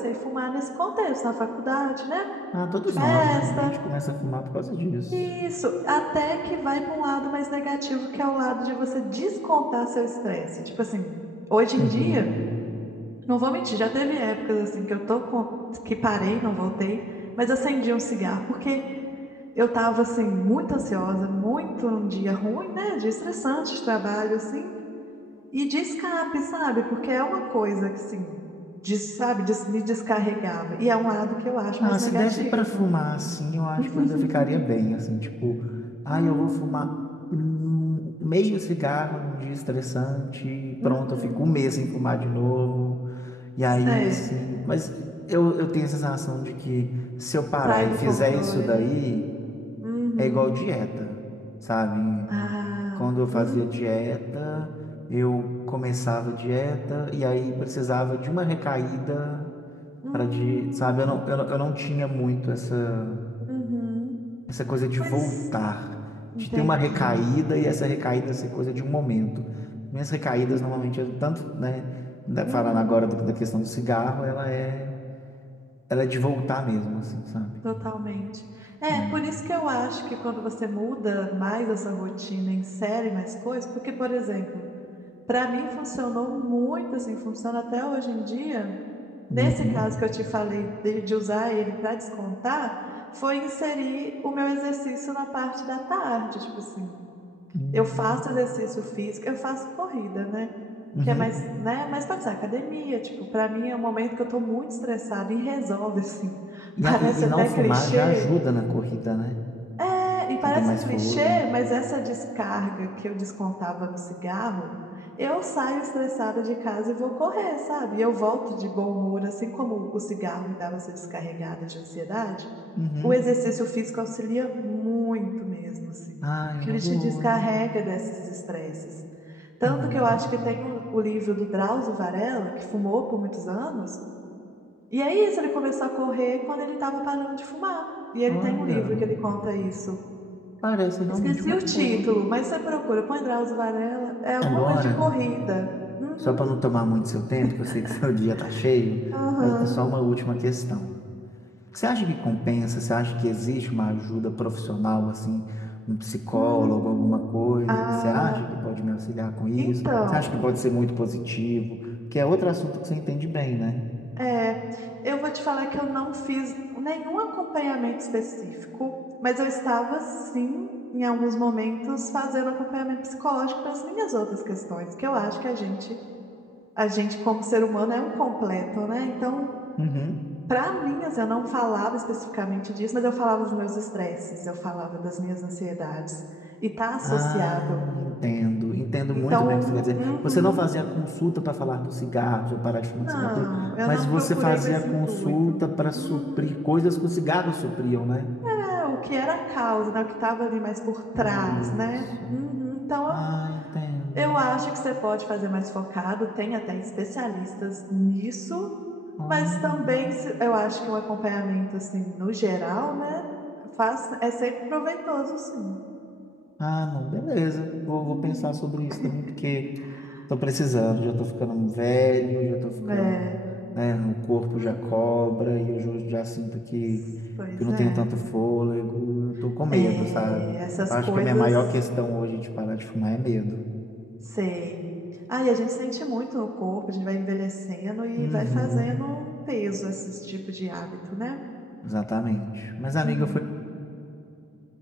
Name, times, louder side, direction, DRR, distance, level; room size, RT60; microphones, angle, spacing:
voice 1, 0.0-2.3 3.0-3.7 5.1-10.5 10.8-11.2 11.5-12.3 13.3-15.5 15.9-17.0 17.4-18.8 19.6-24.7 25.5-28.4 28.8-32.9 33.8-34.6 36.1-36.9 40.8-41.6 43.7-44.2 47.6-48.9 49.8-50.6 52.3-53.6 60.0-61.2 63.4-64.2 65.0-65.2 66.3-67.3 70.5-70.8 72.5-73.0 77.6-78.3 78.6-84.6 85.3-88.8 89.3-92.7 93.1-96.5 96.8-97.0 97.7-100.5 101.1-103.0 103.3-108.3 109.8-114.7 115.2-122.4 123.0-126.2 126.7-128.7 129.6-133.9 134.9-137.9 138.1-140.0 141.2-145.7 146.0-146.5 147.4-148.0 148.4-148.5 149.1-149.8 156.3-157.3 157.7-158.4 159.6-160.2 164.2-168.9 169.2-170.0 170.3-176.0 176.8-179.5 180.5-186.1 186.6-187.8 189.1-190.7 193.0-195.6 195.9-196.6 198.4-203.2 204.1-208.7 209.3-213.2 213.8-215.8 218.0-218.6 218.9-219.2 220.1-220.2 222.8-223.4 224.6-225.1 227.4-228.0 229.7-231.5 234.3-234.8 235.3-241.4 243.0-243.4, right 1 dB, 15° right, 3 dB, 2.2 m, -27 dB
voice 2, 2.5-5.1 11.8-12.4 31.8-35.7 36.0-36.9 37.3-43.0 43.2-45.0 45.3-49.3 50.2-51.2 51.6-52.3 53.0-54.7 55.1-59.5 60.1-63.2 64.5-65.9 66.4-69.4 69.9-71.9 72.3-74.9 75.9-77.6 78.9-79.2 89.3-89.8 97.5-98.3 100.9-101.3 106.8-109.4 110.5-111.4 122.8-123.2 126.2-127.4 129.6-130.2 138.3-139.1 140.6-142.0 144.4-145.0 146.2-149.0 149.4-150.9 151.7-159.8 160.1-161.8 162.1-163.8 179.8-180.2 187.0-190.0 190.2-193.5 193.9-198.3 201.1-201.9 202.2-202.4 203.1-204.3 209.2-210.0 216.6-219.6 220.3-223.2 223.7-227.0 227.6-230.5 230.9-233.6 238.2-239.0 241.8-243.4, left 1 dB, 15° left, 5 dB, 1.5 m, -26 dB
29.0 x 17.5 x 8.7 m, 2.7 s
head